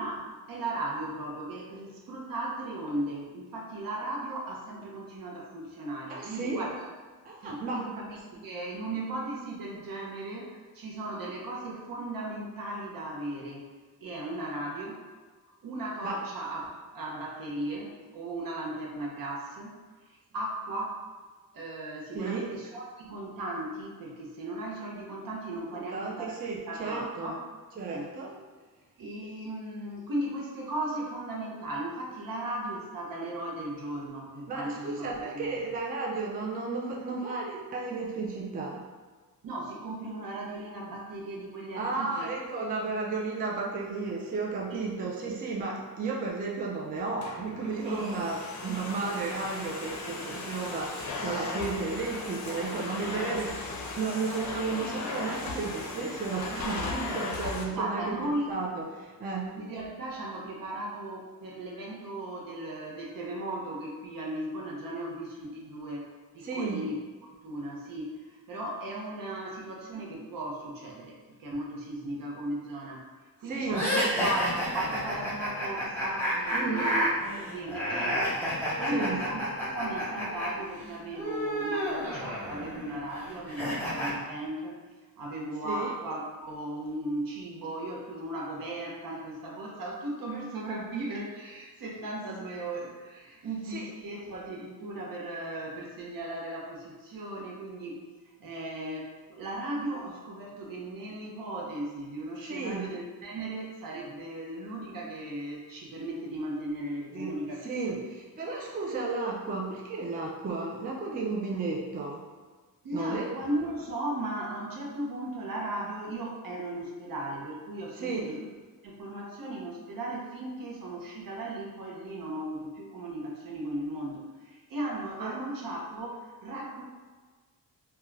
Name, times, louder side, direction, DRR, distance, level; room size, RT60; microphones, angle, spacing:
voice 1, 0.0-6.7 7.4-13.7 14.0-15.0 15.6-19.8 20.3-21.0 21.5-26.4 26.7-27.4 27.9-28.1 29.0-35.6 39.4-42.3 44.7-44.9 47.8-48.3 56.9-57.1 57.7-58.6 59.6-73.1 73.4-77.1 77.4-84.8 85.2-98.0 98.4-108.0 112.8-118.5 118.8-126.8, right 1 dB, 65° right, -2 dB, 0.7 m, -36 dB
voice 2, 6.1-6.7 7.3-7.9 16.0-16.2 22.1-22.5 25.7-27.3 27.8-28.3 34.5-38.9 41.8-58.2 58.5-59.6 66.4-66.9 73.4-74.2 76.5-77.0 78.9-79.2 85.6-86.0 93.6-93.9 102.5-102.9 107.1-107.3 107.6-112.3 112.9-113.3 118.0-118.3 125.2-125.3, right 3 dB, 25° right, -2 dB, 0.3 m, -33 dB
Domestic sounds home sounds, 47.0-57.6, left 3 dB, 50° left, 0.5 m, -37 dB
evil laughter joker, 73.7-80.5 80.7-84.1, equal, 5° left, 0.9 m, -30 dB
2.4 x 2.2 x 3.1 m, 1.4 s
wide cardioid pair, 110°, 36 cm